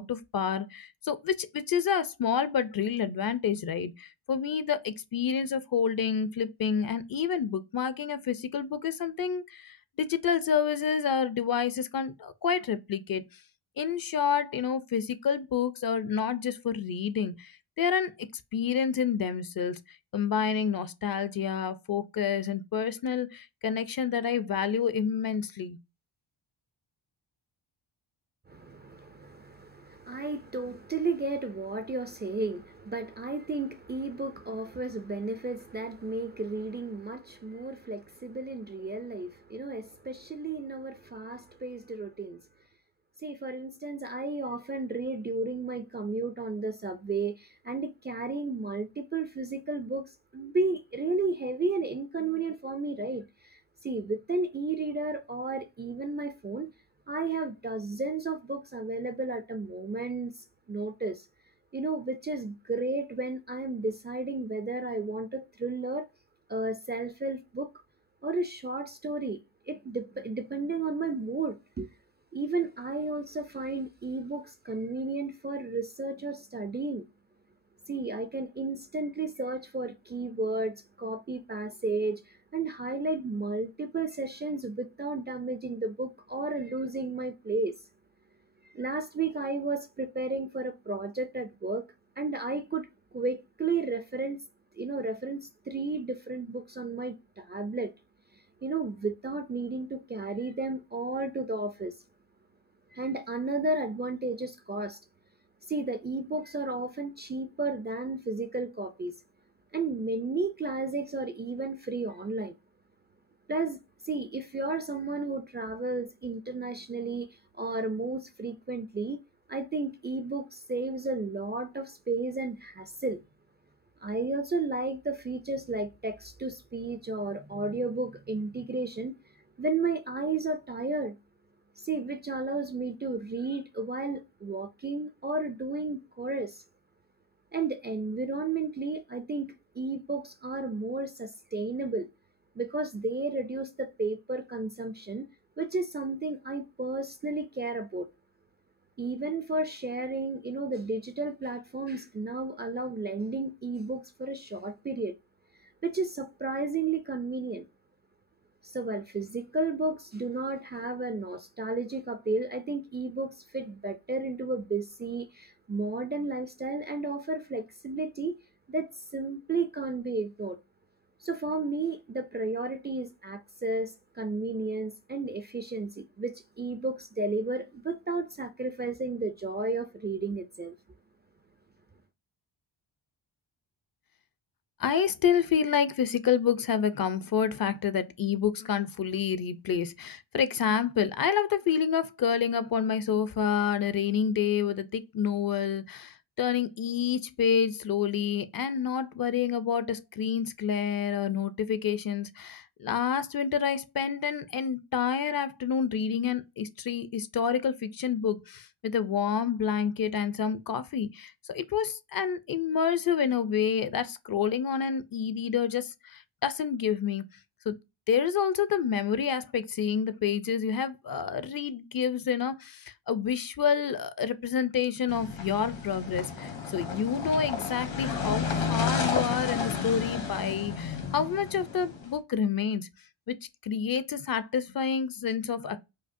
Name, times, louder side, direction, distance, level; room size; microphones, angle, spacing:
voice 1, 0.0-13.2 13.8-18.3 18.5-19.8 20.1-25.8 184.8-217.2 217.7-217.8 218.1-232.9 233.3-233.4 233.6-235.8, left 7 dB, 45° left, 0.5 m, -28 dB
voice 2, 28.5-42.4 43.2-50.0 50.3-56.7 57.1-61.3 61.7-66.1 66.5-67.7 68.2-69.4 69.7-71.9 72.3-77.0 77.9-87.8 88.6-91.9 92.2-94.4 94.8-97.9 98.6-101.9 102.9-105.0 105.7-109.1 109.7-112.5 113.5-113.8 114.0-119.2 119.5-123.2 124.0-129.2 129.6-131.2 131.8-136.6 137.5-142.1 142.6-145.3 145.6-148.1 149.0-155.2 155.8-157.7 158.6-168.3 168.7-170.6 171.2-180.8, right 3 dB, 25° right, 0.4 m, -33 dB
car turning on gravel (with a bit of birds) (Megan Renault), 225.1-232.1, left 6 dB, 80° left, 1.4 m, -32 dB
5.1 x 2.0 x 2.5 m
cardioid pair, 75°, 49 cm